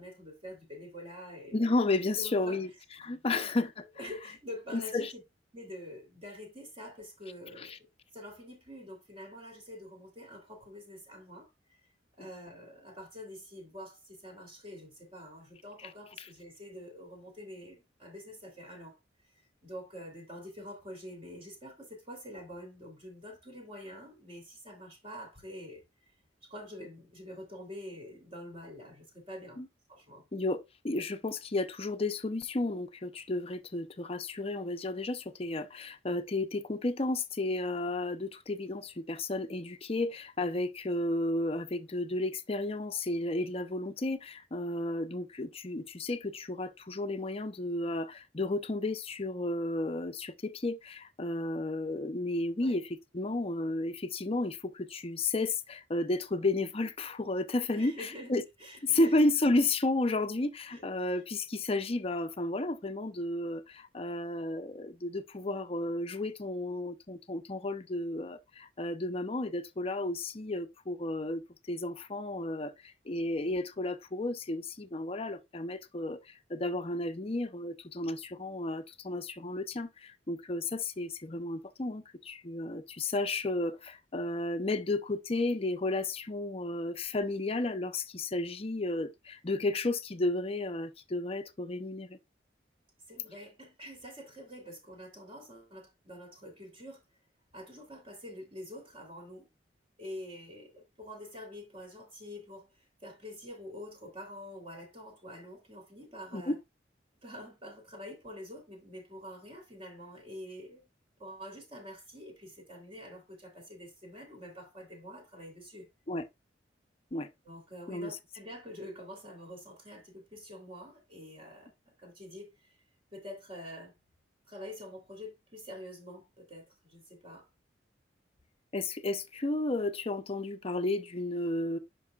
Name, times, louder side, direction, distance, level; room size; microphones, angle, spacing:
voice 1, 0.0-1.6 2.2-2.6 3.2-3.5 4.0-5.2 5.5-7.7 8.1-11.8 12.2-19.0 19.6-26.1 26.4-29.6 29.9-30.2 52.6-52.7 57.7-58.3 58.6-59.1 60.7-60.8 61.1-61.2 93.1-97.0 97.5-99.5 100.0-106.6 107.2-110.9 111.2-115.9 117.4-121.7 122.0-122.8 123.1-123.9 124.5-127.5, left 1 dB, 30° right, 3.0 m, -46 dB
voice 2, 1.5-2.7 3.0-3.7 4.7-5.1 7.6-7.8 16.2-16.3 29.6-29.7 30.3-58.4 58.8-71.4 71.7-76.2 76.5-92.2 106.3-106.6 116.1-116.2 117.1-117.3 117.9-118.2 128.7-131.8, left 2 dB, 35° left, 0.6 m, -32 dB
9.6 x 5.4 x 2.4 m
head